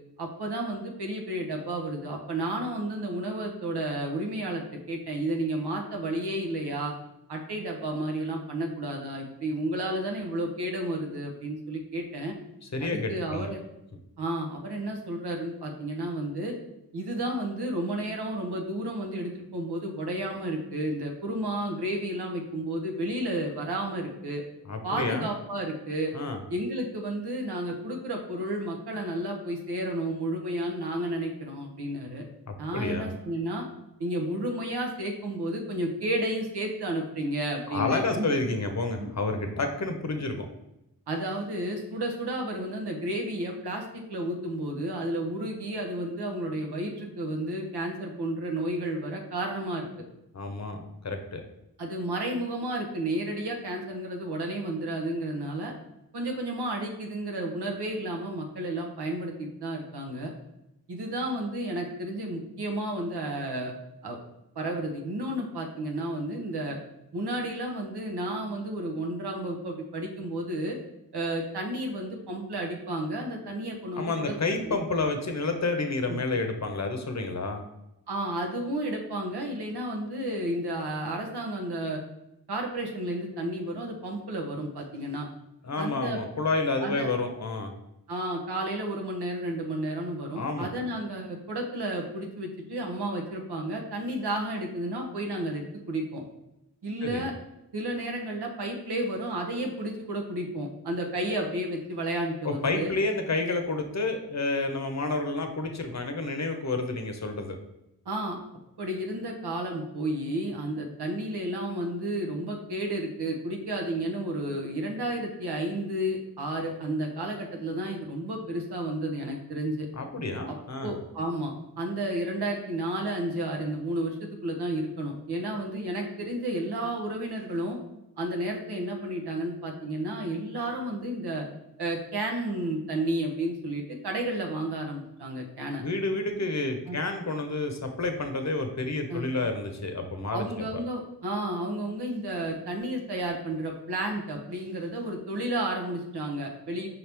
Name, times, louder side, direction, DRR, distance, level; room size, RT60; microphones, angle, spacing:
voice 1, 0.2-6.9 7.3-12.3 12.8-13.6 14.2-16.5 16.9-24.4 24.8-26.1 26.5-32.2 32.6-33.6 34.0-38.3 39.0-39.1 41.1-49.9 51.8-55.7 56.1-60.3 60.9-63.7 64.0-64.2 64.5-66.8 67.1-70.8 71.1-74.3 74.6-74.8 76.1-76.2 78.1-82.0 82.5-85.3 85.8-86.2 86.8-87.1 88.1-96.2 96.8-97.3 97.7-102.9 108.1-108.4 108.8-119.9 120.5-120.6 120.8-127.8 128.2-131.4 131.8-135.8 136.9-137.0 139.1-139.3 140.3-146.9, right 1 dB, 80° right, 1 dB, 0.9 m, -32 dB
voice 2, 12.7-13.5 24.7-25.3 26.1-26.4 32.5-33.1 37.7-40.5 50.3-51.4 74.0-77.6 85.6-87.7 90.4-90.7 97.0-97.3 102.4-107.6 120.0-121.0 135.8-140.8, left 3 dB, 45° left, 5 dB, 0.7 m, -30 dB
5.5 x 2.9 x 3.4 m, 0.87 s
cardioid pair, 45°, 39 cm